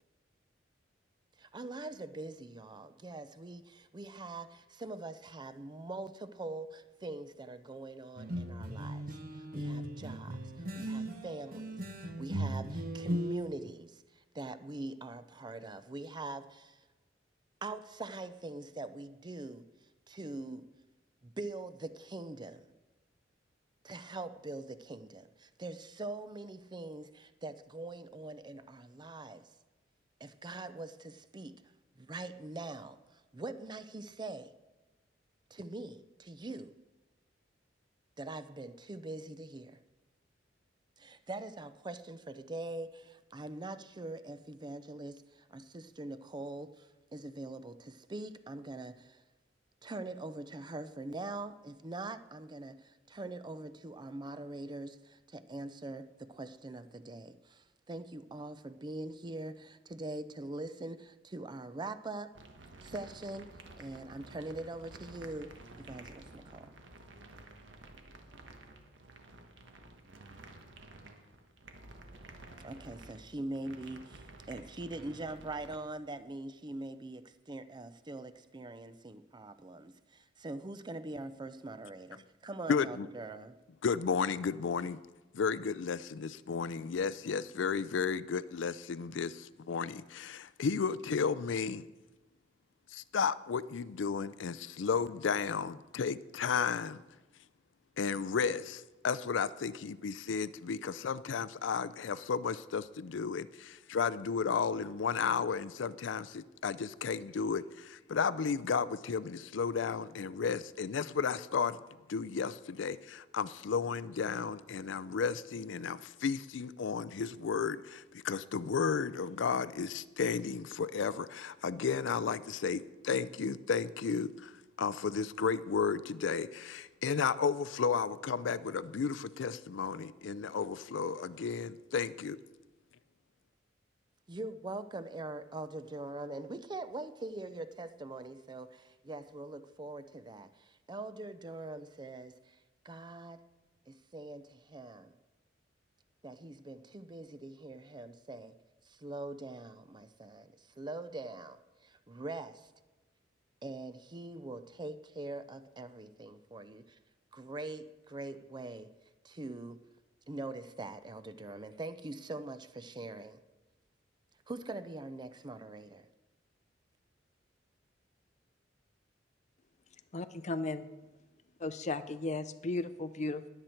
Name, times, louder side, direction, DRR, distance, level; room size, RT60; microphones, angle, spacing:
voice 1, 1.4-10.4 10.8-16.8 17.6-19.6 20.1-20.6 21.2-22.7 23.8-29.5 30.2-31.6 32.0-34.5 35.5-36.7 38.2-39.8 41.0-49.2 49.8-62.3 62.8-63.5 63.8-65.5 65.8-66.7 72.6-83.5 134.3-142.6 142.8-143.4 143.9-145.1 146.2-148.6 148.8-152.7 153.6-157.0 157.3-158.9 159.2-159.8 160.3-163.4 164.5-166.1, right 2 dB, 25° right, 12 dB, 0.5 m, -43 dB
sound 1, 8.2-13.4, right 1 dB, 50° right, 1.3 m, -37 dB
sound 2, 62.3-75.8, right 2 dB, 80° right, 1.4 m, -52 dB
voice 2, 82.7-83.1 83.8-85.0 85.3-91.8 92.9-97.0 98.0-111.8 112.1-124.5 124.8-132.4, left 5 dB, 80° left, 17 dB, 0.4 m, -33 dB
voice 3, 170.1-170.9 171.6-173.5, left 2 dB, 40° left, 13 dB, 0.6 m, -35 dB
20.5 x 7.8 x 4.5 m, 1.2 s
head